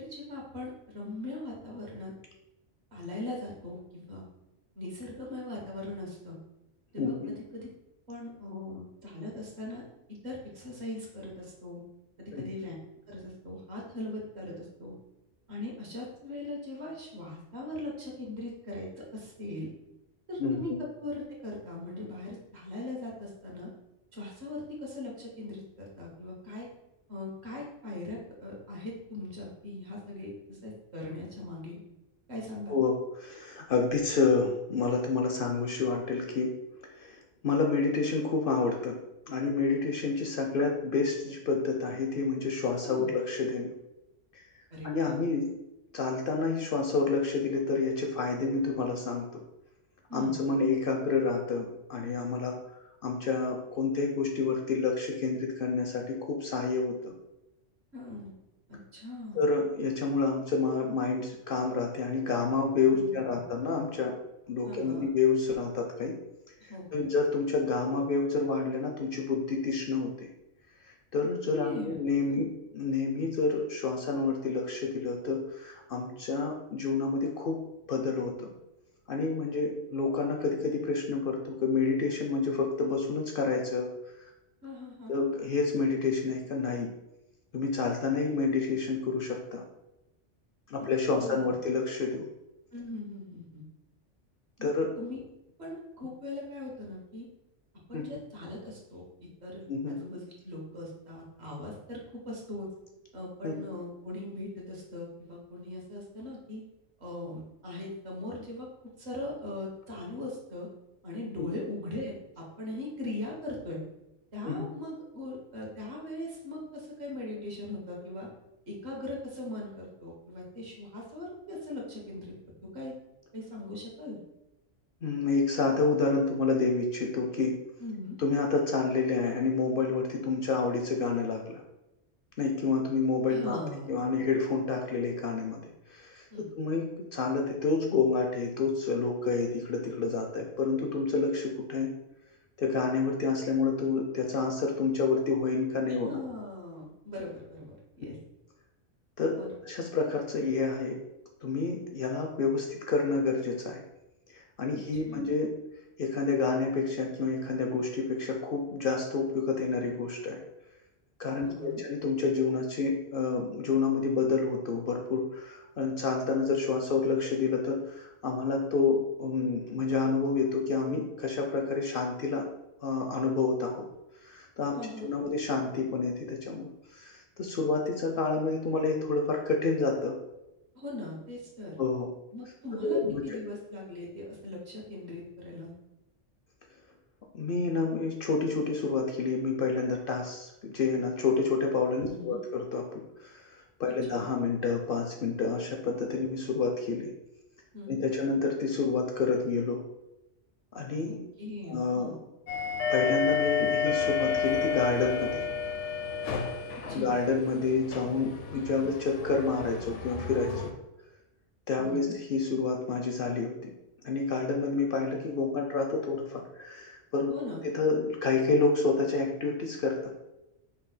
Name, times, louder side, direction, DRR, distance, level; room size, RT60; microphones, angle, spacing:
voice 1, 0.0-2.1 2.9-4.2 4.7-6.4 6.9-7.7 8.1-9.8 10.2-11.8 12.2-12.7 13.1-14.9 15.5-19.7 20.3-20.7 21.0-23.7 24.1-26.7 27.1-31.8 32.3-32.8 42.8-43.1 44.7-45.2 50.1-50.4 57.9-58.3 58.7-59.4 62.9-63.4 64.6-65.1 66.7-67.1 71.5-72.4 84.6-85.2 90.8-90.9 91.2-91.6 92.7-93.6 94.6-94.7 95.0-95.2 95.6-97.3 97.9-102.7 103.1-106.6 107.0-108.7 109.0-110.7 111.0-113.8 114.3-118.3 118.7-122.3 122.7-122.9 123.3-124.2 127.8-128.2 133.3-133.9 136.3-136.5 146.0-148.2 149.4-149.5 155.1-155.3 161.4-161.9 174.7-175.3 180.7-181.8 182.3-185.7 192.0-192.4 193.9-194.2 197.7-198.4 201.4-202.1 206.9-207.1 208.5-208.9 211.8-212.2 217.3-217.6, left 2 dB, 60° right, -2 dB, 1.5 m, -40 dB
voice 2, 7.0-7.3 12.3-12.4 20.4-20.8 32.7-36.5 36.9-39.0 39.3-43.7 44.3-44.4 44.8-45.5 45.9-49.4 50.1-52.6 53.0-57.1 59.4-64.2 64.5-66.2 66.9-70.3 71.1-72.5 72.7-77.6 77.9-78.5 79.1-83.9 85.1-86.9 87.5-89.6 90.7-92.3 94.6-94.9 97.9-98.0 99.7-100.0 103.4-103.7 111.4-111.5 114.4-114.6 125.0-127.6 128.2-131.6 132.4-133.6 133.9-135.6 135.9-141.9 142.6-146.2 149.2-149.3 149.6-151.0 151.4-153.8 154.3-155.5 156.0-160.4 161.2-172.5 172.8-173.9 174.2-180.2 181.8-182.1 182.8-183.4 187.3-193.4 193.8-197.1 197.9-199.8 200.7-201.2 201.7-202.2 202.9-205.5 206.8-210.7 211.7-213.7 214.0-217.3 217.6-220.2, left 4 dB, 60° left, 2 dB, 0.6 m, -29 dB
sound 1, 202.5-210.7, left 6 dB, 80° left, 0.9 m, -31 dB
5.5 x 2.3 x 4.0 m, 0.93 s
omnidirectional pair, 1.2 m